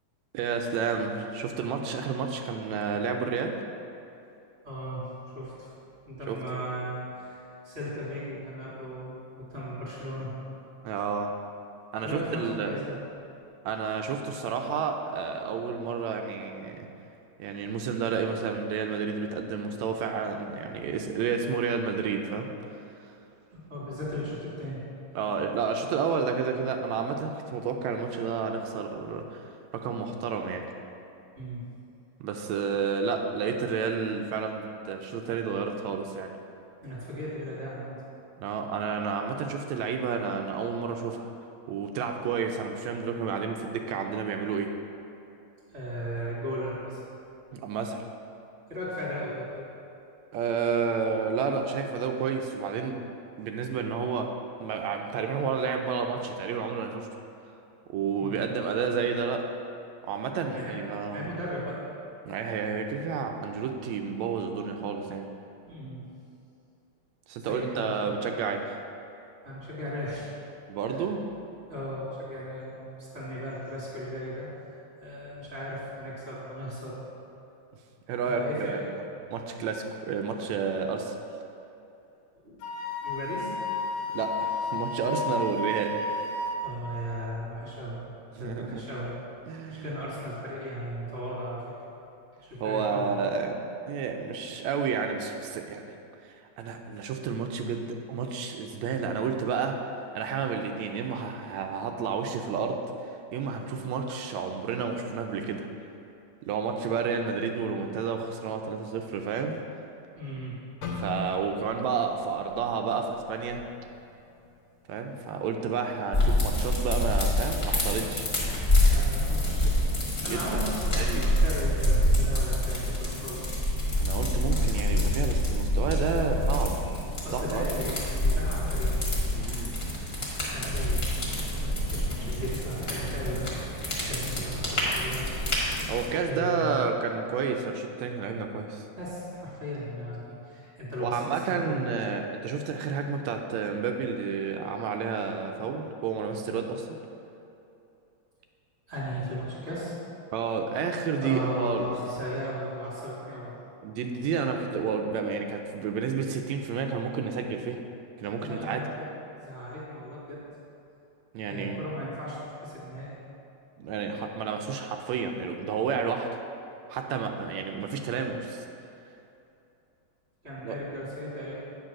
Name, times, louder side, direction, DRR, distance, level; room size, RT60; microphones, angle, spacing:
voice 1, 0.3-3.6 6.3-6.6 10.8-11.3 11.9-12.8 13.7-16.9 17.4-22.5 25.2-30.7 32.2-36.3 38.4-41.3 41.7-44.7 47.5-48.0 50.3-53.0 53.4-54.3 54.6-57.2 57.9-59.5 60.0-61.2 62.3-65.3 67.3-68.9 70.7-71.3 78.1-79.0 79.3-81.2 84.1-86.0 88.4-88.8 89.5-89.9 92.6-93.6 93.9-95.8 96.6-99.8 100.2-105.7 106.4-109.6 110.9-113.6 114.9-118.3 120.2-120.6 121.0-121.3 124.0-126.8 127.3-127.8 129.4-129.7 135.8-138.9 141.0-146.9 150.3-151.9 153.8-157.8 158.2-158.8 161.3-161.9 163.8-166.4 166.9-168.7 170.6-170.8, right 6 dB, 80° right, 4 dB, 1.8 m, -30 dB
voice 2, 4.6-5.1 5.3-5.7 6.1-10.3 12.0-13.0 23.5-24.8 31.3-31.7 36.8-38.0 45.7-47.0 48.7-49.7 58.2-58.4 60.5-60.8 61.1-61.8 65.7-66.0 67.4-68.1 69.4-70.3 70.9-71.0 71.7-77.0 78.2-78.8 82.4-82.6 83.0-83.5 86.4-88.0 88.3-89.1 89.7-91.6 92.5-93.2 110.2-110.6 118.9-119.8 120.2-123.5 126.1-126.7 127.2-128.9 130.4-131.4 131.9-133.5 133.9-135.3 135.8-135.9 136.3-136.9 138.9-142.1 148.9-149.9 151.2-153.5 158.4-159.1 159.4-160.4 161.5-163.1 167.1-167.3 170.4-171.5, equal, 25° right, -9 dB, 2.2 m, -36 dB
Wind instrument woodwind instrument, 82.6-86.6, left 3 dB, 85° left, 2.1 m, -32 dB
sound 1, 110.8-114.8 115.2-115.5 116.1-116.4, left 4 dB, 60° left, 1.6 m, -41 dB
fire outside woods sticks, 116.1-136.1, left 1 dB, 30° left, 1.4 m, -27 dB
9.1 x 4.6 x 6.0 m, 2.7 s
omnidirectional pair, 3.3 m